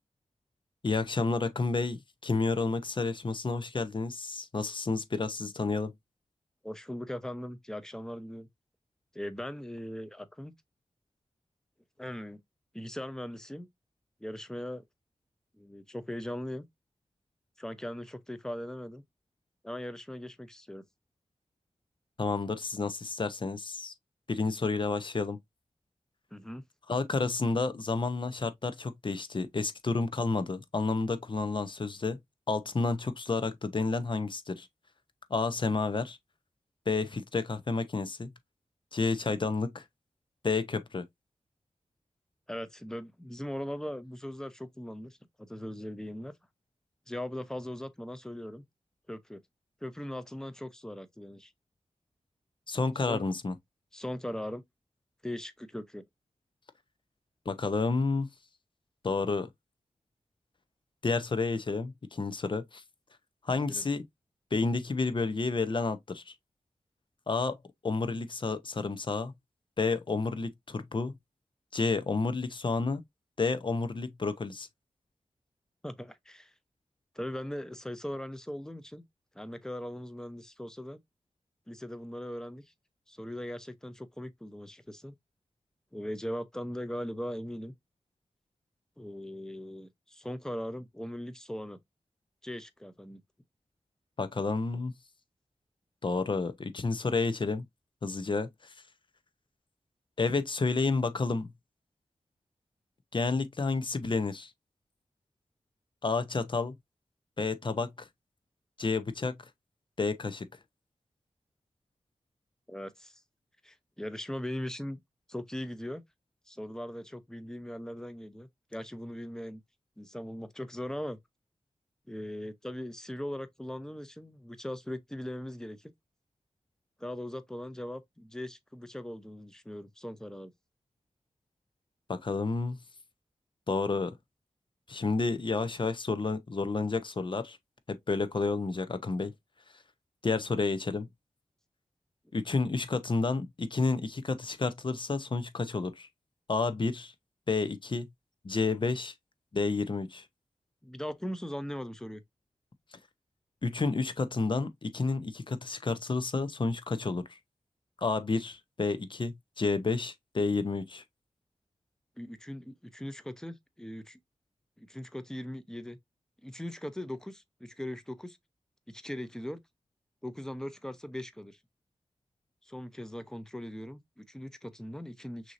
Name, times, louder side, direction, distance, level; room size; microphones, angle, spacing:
voice 1, 0.8-5.9 22.2-23.9 24.3-25.4 26.9-32.2 32.5-34.7 35.3-36.2 36.9-38.3 38.9-39.8 40.4-41.1 52.7-53.5 57.5-58.3 59.0-59.5 61.0-62.8 63.4-64.0 64.5-66.3 67.3-67.6 67.8-69.3 69.8-71.1 71.7-73.0 73.4-74.7 94.2-94.9 96.0-97.6 98.0-98.7 100.2-101.5 103.1-104.5 106.0-106.7 107.4-108.1 108.8-109.3 110.0-110.5 132.1-132.8 133.7-134.1 134.9-137.6 137.9-139.3 140.2-141.1 142.3-146.1 146.5-147.1 147.5-148.1 148.4-149.1 149.5-150.2 153.6-157.4 158.0-161.0, left 3 dB, 45° left, 0.7 m, -30 dB
voice 2, 6.6-8.5 9.1-10.5 12.0-12.4 12.7-13.7 14.2-14.8 15.6-16.6 17.6-19.0 19.6-20.8 26.3-26.6 42.5-46.3 47.1-48.6 49.1-49.4 49.8-51.5 53.0-53.2 53.9-54.6 55.2-56.0 63.7-63.8 75.8-76.5 77.1-79.0 79.3-81.0 81.7-82.6 83.1-85.1 85.9-87.7 89.0-91.8 92.4-93.2 112.7-113.2 113.6-115.0 115.3-116.0 116.5-119.6 120.0-121.2 122.1-125.9 127.0-130.5 150.8-152.2 162.2-164.2 164.8-166.0 166.4-168.4 168.9-169.6 170.2-171.6 172.6-175.5, left 1 dB, 5° left, 0.7 m, -39 dB
6.1 x 2.8 x 2.6 m
wide cardioid pair, 75°, 11 cm